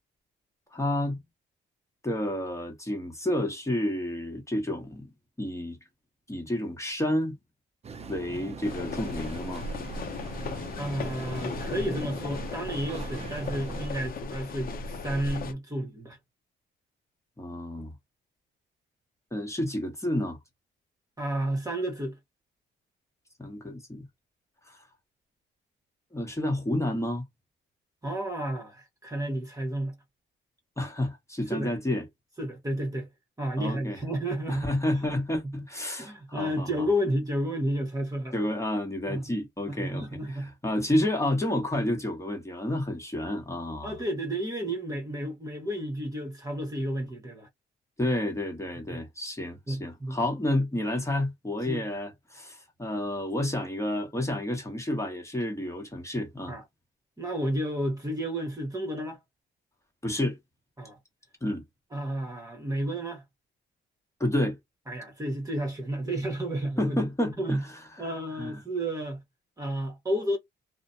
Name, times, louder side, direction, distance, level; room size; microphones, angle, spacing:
voice 1, 0.7-1.2 2.0-5.1 5.4-5.8 6.3-7.3 8.1-9.6 17.4-17.9 19.3-20.4 23.4-24.0 24.7-24.8 26.1-27.2 30.8-32.1 33.6-34.0 34.5-36.7 38.3-43.9 48.0-56.5 60.0-60.4 61.4-61.6 64.2-64.6 66.8-67.8 68.4-68.6, left 1 dB, 15° left, 1.2 m, -30 dB
sound 1, 7.8-13.9, right 5 dB, 30° right, 0.5 m, -41 dB
sound 2, 8.6-15.5, left 3 dB, 45° left, 0.7 m, -36 dB
voice 2, 10.8-16.2 21.2-22.2 28.0-30.0 31.5-31.7 32.4-33.1 33.4-35.0 35.4-35.5 36.0-38.4 39.1-39.3 39.7-40.5 43.8-47.5 48.9-49.0 49.7-50.2 50.5-50.6 51.7-51.9 56.5-56.6 57.2-59.2 60.8-61.0 61.9-63.2 64.9-67.1 67.4-67.6 68.0-69.2 69.6-70.4, right 1 dB, 15° right, 1.1 m, -31 dB
2.5 x 2.2 x 2.6 m
cardioid pair, 90°, 20 cm